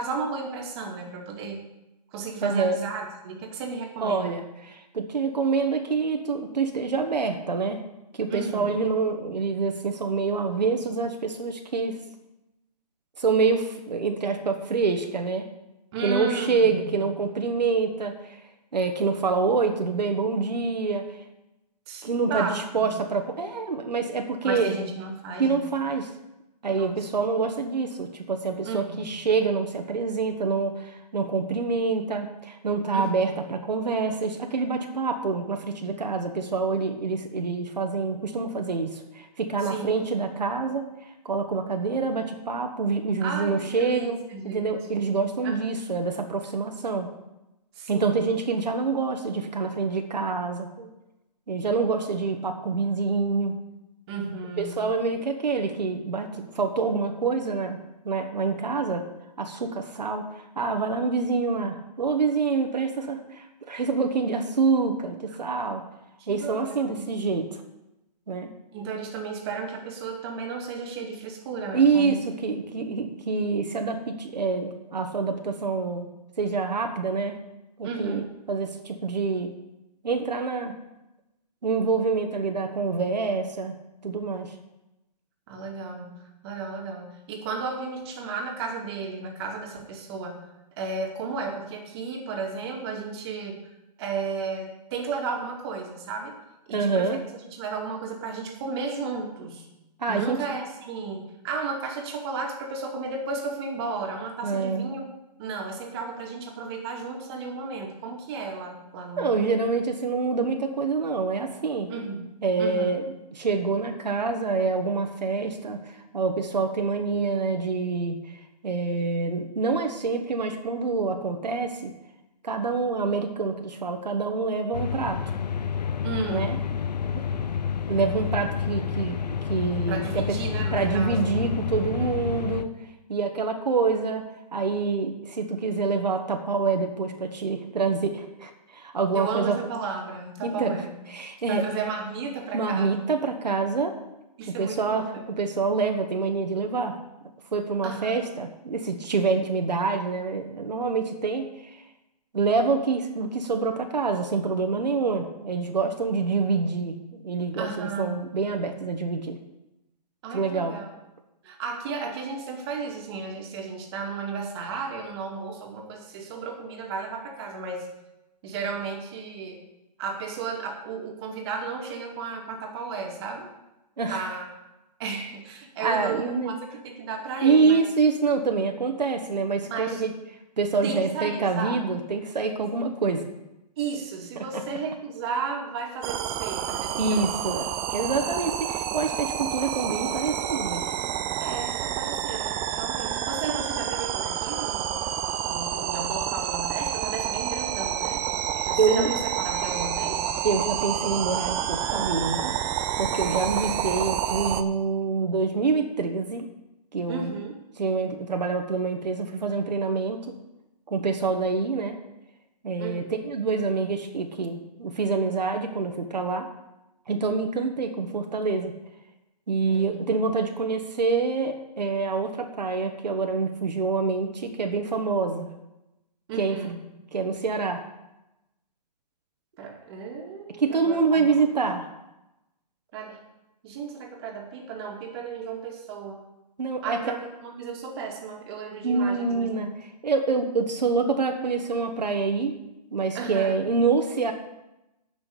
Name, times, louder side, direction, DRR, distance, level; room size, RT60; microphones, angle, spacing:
voice 1, 0.0-1.6 2.1-4.4 8.3-8.7 15.9-16.8 21.9-23.0 24.4-25.7 26.7-27.1 28.6-29.2 32.9-33.4 39.6-40.0 43.2-44.9 45.4-45.6 47.7-48.3 54.1-54.8 66.2-67.2 68.7-72.2 77.8-78.3 85.5-90.4 90.8-93.7 94.0-96.4 96.7-97.2 97.5-99.7 100.1-105.0 105.4-109.4 111.9-112.3 112.6-113.0 126.0-126.7 129.9-131.5 132.3-132.4 139.1-140.9 141.5-143.0 144.4-145.3 147.8-148.2 157.5-158.2 160.2-160.9 161.4-167.9 168.4-169.6 170.0-173.5 174.1-174.5 175.0-176.5 176.8-177.9 179.7-180.0 180.8-182.0 183.8-187.3 187.9-188.5 191.4-195.1 195.5-198.2 198.6-200.3 203.5-203.6 207.1-207.6 212.8-213.1 219.7-220.1 226.3-226.8 229.6-231.5 232.9-233.2 233.6-236.2 236.8-239.8 243.1-243.7, right 4 dB, 40° right, 1 dB, 2.3 m, -34 dB
voice 2, 2.4-2.8 4.0-7.8 8.1-12.0 13.2-15.5 16.0-18.4 18.7-21.1 22.0-24.7 25.4-26.1 26.6-40.9 41.2-47.1 47.9-50.9 51.5-53.5 54.6-57.8 58.0-59.0 59.4-60.3 60.6-65.8 66.3-67.5 68.3-68.5 71.7-76.1 76.4-77.4 77.8-79.5 80.0-80.7 81.6-83.7 84.0-84.5 96.7-97.2 100.0-100.4 104.4-104.9 109.2-111.9 112.4-113.0 113.3-115.8 116.1-118.2 118.6-121.9 122.4-125.2 126.3-126.6 127.1-127.2 127.9-129.2 129.5-130.2 130.7-132.7 133.1-134.2 134.5-139.6 140.4-140.8 141.1-141.6 142.5-143.9 144.6-147.0 147.5-151.8 152.3-159.4 160.3-160.7 174.0-174.3 175.8-176.6 177.4-180.1 180.6-183.3 187.0-187.7 187.9-190.8 198.8-199.1 200.4-202.5 203.0-206.5 206.9-207.3 207.8-210.3 210.9-212.0 212.6-216.5 217.1-218.7 219.5-225.5 226.4-226.6 227.1-227.8 230.6-231.9 236.6-237.1 238.8-239.7 240.0-242.5 242.9-244.3, right 4 dB, 85° right, 4 dB, 1.4 m, -26 dB
sound 1, 124.7-132.6, left 7 dB, 80° left, 0.8 m, -29 dB
sound 2, 186.0-204.6, right 11 dB, 10° right, 0.3 m, -29 dB
9.2 x 6.2 x 8.5 m, 0.94 s
hypercardioid pair, 140°, 21 cm